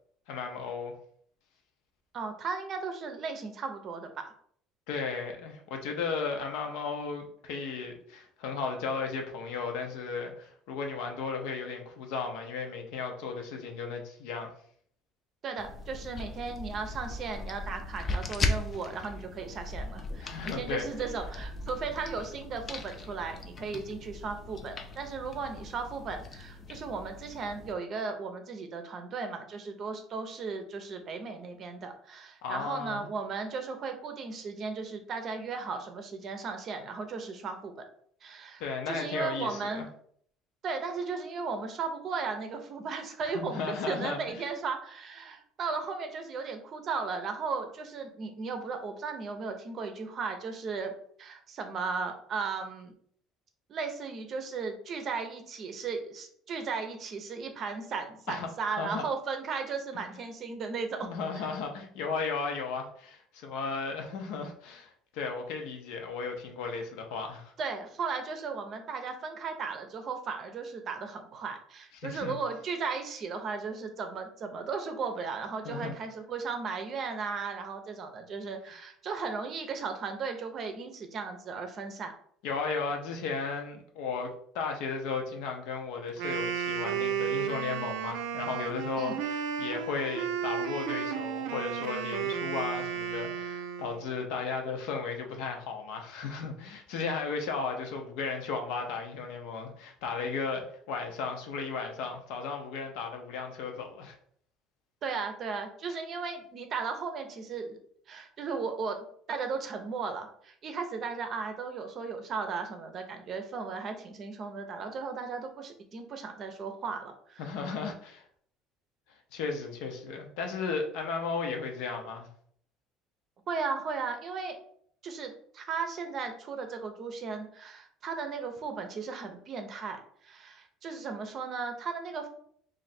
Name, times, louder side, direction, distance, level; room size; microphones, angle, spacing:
voice 1, 0.3-0.9 4.9-14.5 20.2-20.9 32.4-33.1 38.6-39.9 43.3-44.5 58.3-58.5 58.8-59.0 61.0-67.5 72.0-72.4 75.6-75.9 82.4-84.3 84.5-104.2 117.4-118.2 119.3-122.3, left 5 dB, 85° left, 0.7 m, -35 dB
voice 2, 2.1-4.3 15.4-37.7 38.2-39.9 40.6-50.9 51.2-52.9 53.7-61.1 61.4-61.5 67.6-82.1 89.0-89.2 105.0-107.8 108.1-109.0 109.3-117.5 123.5-124.6 125.0-132.3, right 5 dB, 35° right, 0.5 m, -36 dB
sound 1, 15.6-27.7, left 2 dB, 25° left, 0.4 m, -38 dB
Wind instrument woodwind instrument, 86.1-94.1, right 7 dB, 90° right, 0.4 m, -33 dB
3.1 x 2.5 x 4.2 m
cardioid pair, 165°, 0 cm